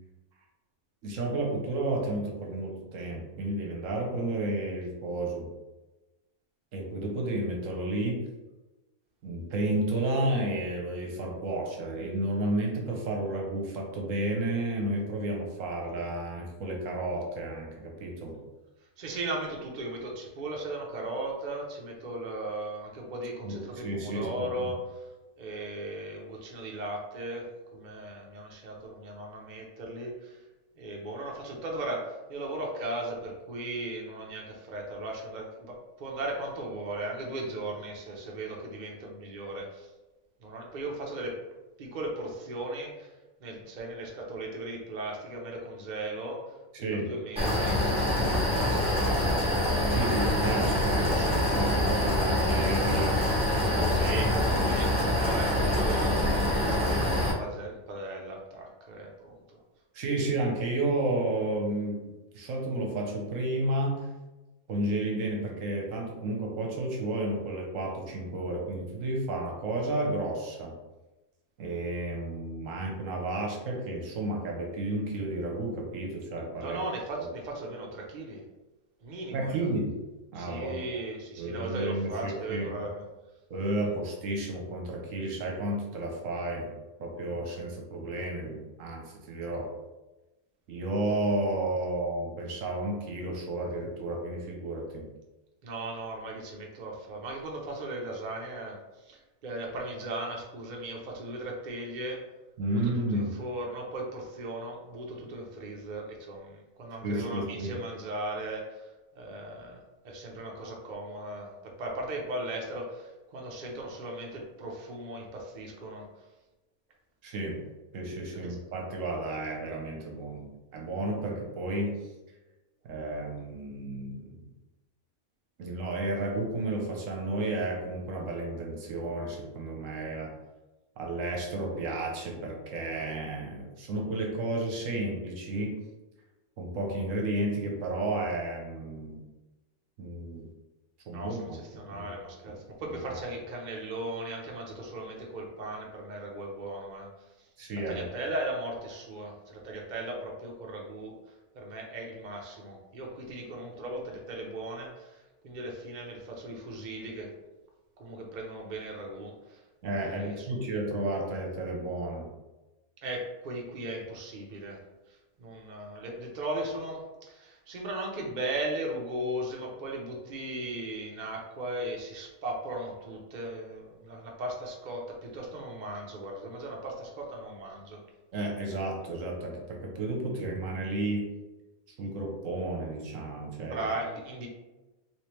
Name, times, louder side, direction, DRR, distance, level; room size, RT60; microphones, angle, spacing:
voice 1, 1.0-5.5 6.7-8.3 9.2-18.4 23.4-24.7 46.8-47.1 49.9-53.2 59.9-62.1 62.3-64.1 64.7-70.7 71.6-76.8 77.2-77.3 79.3-80.0 80.3-80.8 81.4-82.9 83.5-86.7 87.0-89.7 90.7-95.1 102.6-103.4 107.0-107.8 117.2-117.6 117.9-122.0 122.8-124.5 125.6-130.3 131.0-135.8 136.6-139.2 140.0-140.5 141.1-142.1 142.4-142.5 143.1-143.2 147.6-148.0 159.8-162.3 178.3-181.3 182.0-183.9, right 1 dB, 70° right, 1 dB, 1.0 m, -32 dB
voice 2, 19.0-25.1 25.4-30.4 30.8-39.9 40.4-41.4 41.8-43.1 43.4-46.6 46.9-48.6 53.9-56.4 56.8-59.6 76.6-78.5 79.0-79.7 80.3-83.0 95.6-102.2 102.7-116.3 118.3-118.6 141.1-147.1 147.4-147.5 147.8-157.4 158.0-159.6 160.0-160.6 163.0-178.0 183.6-184.5, right 1 dB, 50° right, -1 dB, 0.5 m, -37 dB
sound 1, 47.4-57.3, left 1 dB, 5° right, 0.8 m, -25 dB
3.2 x 3.1 x 2.9 m, 1.1 s
omnidirectional pair, 1.5 m